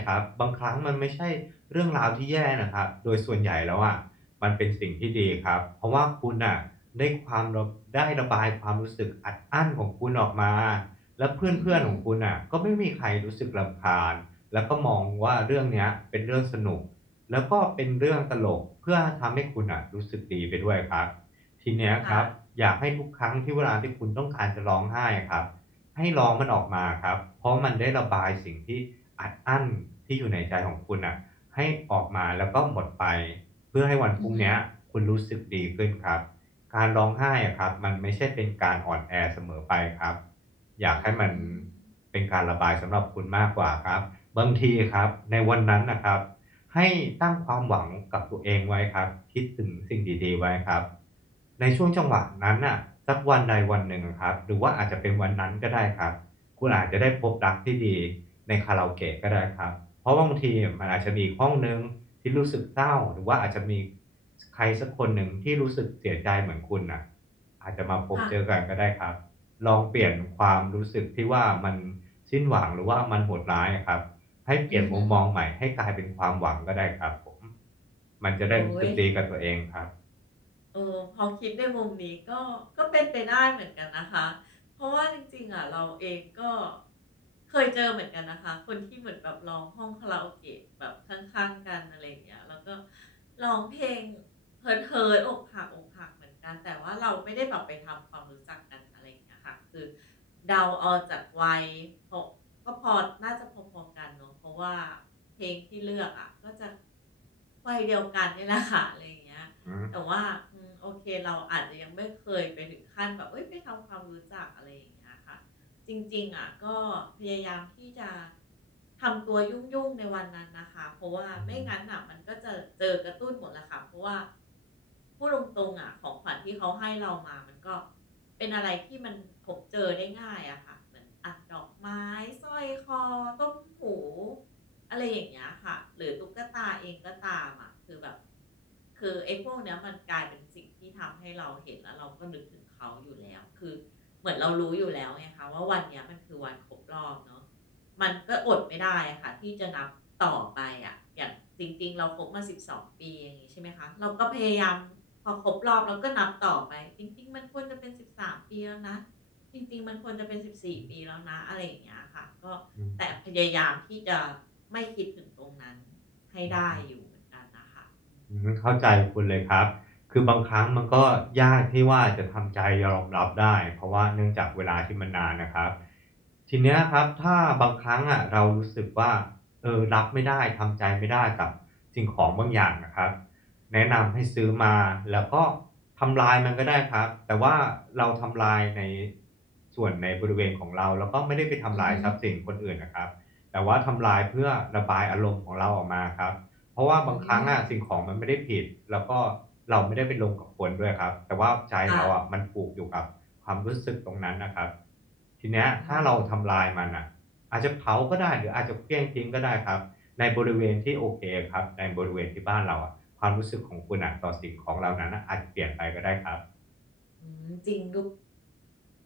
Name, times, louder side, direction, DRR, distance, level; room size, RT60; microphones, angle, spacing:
voice 1, 0.0-1.4 1.7-4.0 4.4-6.6 6.9-7.7 7.9-10.8 11.2-14.2 14.5-16.8 17.3-20.0 20.3-21.1 21.7-22.3 22.6-25.4 26.0-28.8 29.2-29.8 30.1-31.1 31.5-33.4 33.7-34.6 34.9-36.2 36.7-40.1 40.8-41.7 42.1-44.0 44.3-46.2 46.7-49.1 49.3-50.8 51.6-52.8 53.1-56.1 56.6-58.1 58.5-59.7 60.0-61.9 62.2-63.8 64.5-67.0 67.6-69.1 69.6-71.9 72.3-74.0 74.5-77.1 77.4-77.5 78.2-79.9 109.7-109.9 121.5-121.6 162.8-163.0 166.7-166.8 168.3-169.7 170.1-175.7 176.5-179.2 179.6-181.5 181.9-183.1 183.7-185.6 186.0-189.1 189.8-193.1 193.5-196.3 196.8-199.3 199.7-203.0 203.5-204.7 205.4-207.0 207.5-209.8 210.2-212.9 213.2-216.4, equal, 10° right, 2 dB, 0.6 m, -26 dB
voice 2, 11.5-12.0 22.0-22.3 34.2-34.6 40.9-41.9 68.1-68.3 74.7-75.2 78.5-79.0 80.7-84.3 84.8-86.7 87.5-93.1 93.4-94.2 94.6-96.1 96.4-98.6 99.0-99.1 99.4-99.9 100.4-102.2 102.7-105.0 105.4-106.7 107.6-109.5 109.9-115.4 115.9-118.3 119.0-124.2 125.2-127.8 128.4-130.8 131.2-134.4 134.9-138.1 139.0-140.4 140.8-142.4 142.8-143.8 144.2-146.5 146.9-147.4 148.0-149.9 150.2-150.9 151.2-151.3 151.6-154.9 155.2-159.0 159.5-162.6 163.0-164.4 164.7-165.8 166.3-167.1 167.3-167.8 168.5-168.6 191.7-192.1 197.0-197.7 201.9-202.1 205.5-206.3 217.2-218.0, left 3 dB, 60° left, 3 dB, 0.7 m, -32 dB
3.9 x 2.2 x 3.2 m, 0.33 s
head